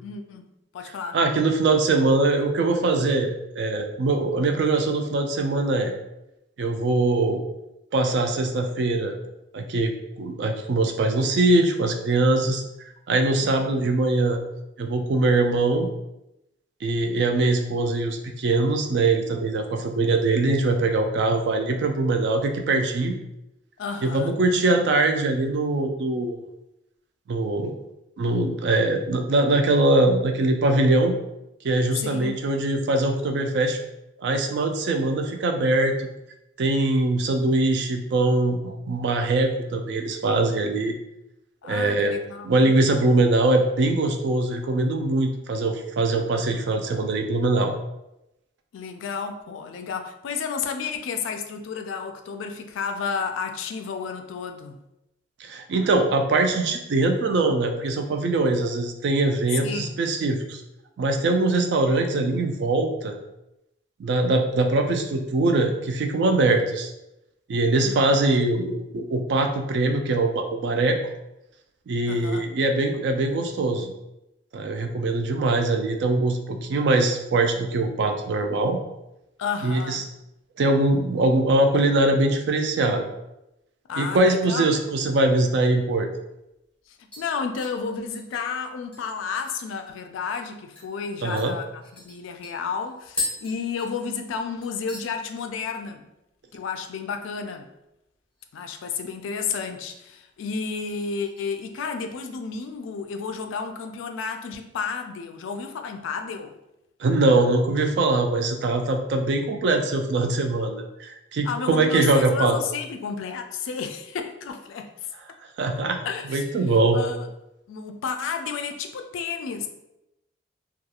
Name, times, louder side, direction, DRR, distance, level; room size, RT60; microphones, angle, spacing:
voice 1, 0.0-1.2 13.4-13.9 23.8-24.4 31.9-32.4 41.6-42.7 48.7-54.8 59.6-60.0 67.8-68.2 72.0-72.5 79.4-80.0 83.9-85.0 86.9-96.1 96.5-97.7 98.5-106.6 111.4-115.1 116.0-116.4 116.9-117.3 117.7-119.7, left 5 dB, 75° left, 5 dB, 0.3 m, -32 dB
voice 2, 1.1-5.9 6.6-7.4 7.9-9.1 9.5-12.6 13.1-14.4 14.8-15.9 16.8-23.2 24.0-26.4 27.3-27.7 28.2-31.2 31.6-33.8 34.2-36.1 36.6-41.0 41.7-42.1 42.4-47.7 55.4-60.6 61.0-63.2 64.0-66.9 67.5-71.0 71.9-73.9 74.5-78.8 79.6-80.0 80.6-83.1 84.0-86.1 91.2-91.6 107.0-112.6 115.6-116.0 116.3-117.0, right 2 dB, 55° right, 5 dB, 0.3 m, -22 dB
A teaspoon tapping and stirring a china mug, 86.0-86.1 86.5-86.8 87.1-89.9 90.3-90.4 90.7-90.9 91.4-94.4 94.6-95.1 95.5-95.9 96.1-96.2 98.3-99.0 99.3-100.0 100.4-100.7 101.2-102.2 102.5-102.6, left 3 dB, 5° left, 0.6 m, -38 dB
2.3 x 2.3 x 2.8 m, 0.89 s
head